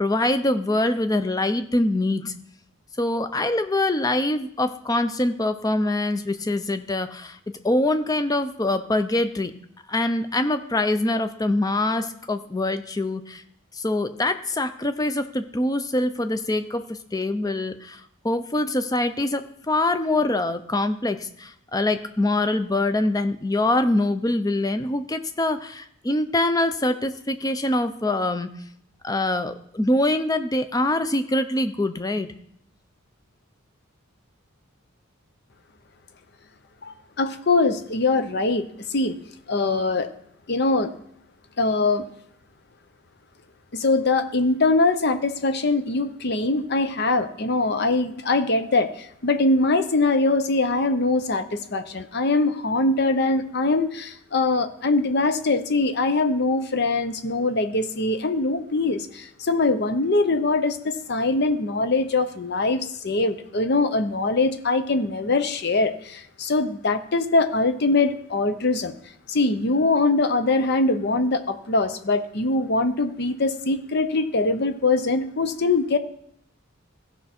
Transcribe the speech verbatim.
provide the world with a light it needs. So I live a life of constant performance, which is it uh, its own kind of uh, purgatory, and I'm a prisoner of the mask of virtue. So that sacrifice of the true self for the sake of a stable, hopeful societies are far more uh, complex, uh, like moral burden than your noble villain who gets the internal certification of um, uh, knowing that they are secretly good, right? Of course, you're right. See, uh, you know, uh, so the internal satisfaction you claim I have, you know, i i get that, but in my scenario, see, I have no satisfaction. I am haunted and I am uh, I'm devastated. See, I have no friends, no legacy, and no peace. So my only reward is the silent knowledge of life saved, you know, a knowledge I can never share. So that is the ultimate altruism. See, you on the other hand want the applause, but you want to be the secretly terrible person who still gets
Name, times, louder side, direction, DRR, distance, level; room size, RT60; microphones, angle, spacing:
voice 1, 0.0-2.3 3.0-7.4 7.6-9.5 9.9-13.4 13.7-16.8 17.1-28.5 29.0-32.3, left 2 dB, 15° left, 9 dB, 0.5 m, -24 dB
voice 2, 36.8-39.1 39.5-40.1 40.5-40.9 41.6-42.1 43.7-68.9 69.3-76.0, left 3 dB, 50° left, 10 dB, 0.8 m, -22 dB
15.5 x 5.7 x 4.3 m, 0.70 s
head